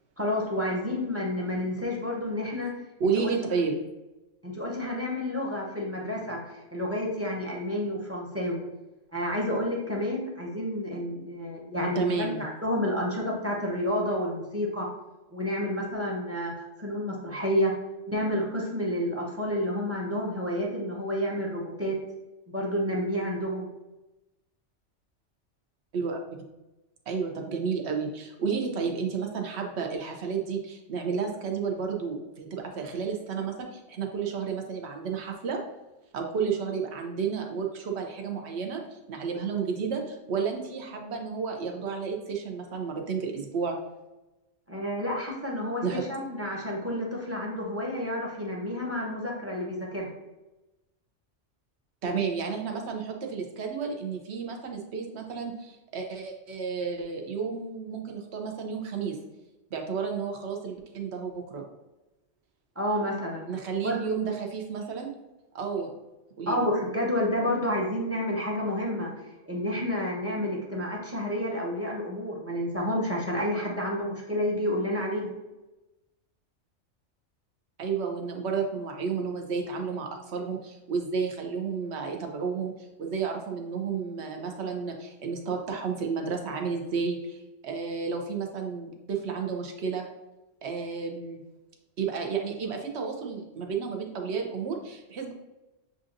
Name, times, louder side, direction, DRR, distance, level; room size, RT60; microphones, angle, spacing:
voice 1, 0.2-2.7 3.1-3.3 4.4-8.6 9.1-14.9 15.3-17.7 18.1-22.0 22.5-23.7 44.7-50.1 62.8-63.5 63.8-64.0 66.5-69.1 69.5-75.3, left 1 dB, 15° right, -1 dB, 0.7 m, -30 dB
voice 2, 3.0-3.7 12.0-12.4 25.9-26.2 27.1-35.6 36.1-43.8 45.8-46.0 52.0-59.2 59.7-61.7 63.5-65.1 65.5-65.9 66.4-66.6 77.8-90.0 90.6-91.4 92.0-95.3, right 5 dB, 65° right, 2 dB, 1.0 m, -31 dB
7.0 x 2.6 x 2.6 m, 1.0 s
omnidirectional pair, 1.2 m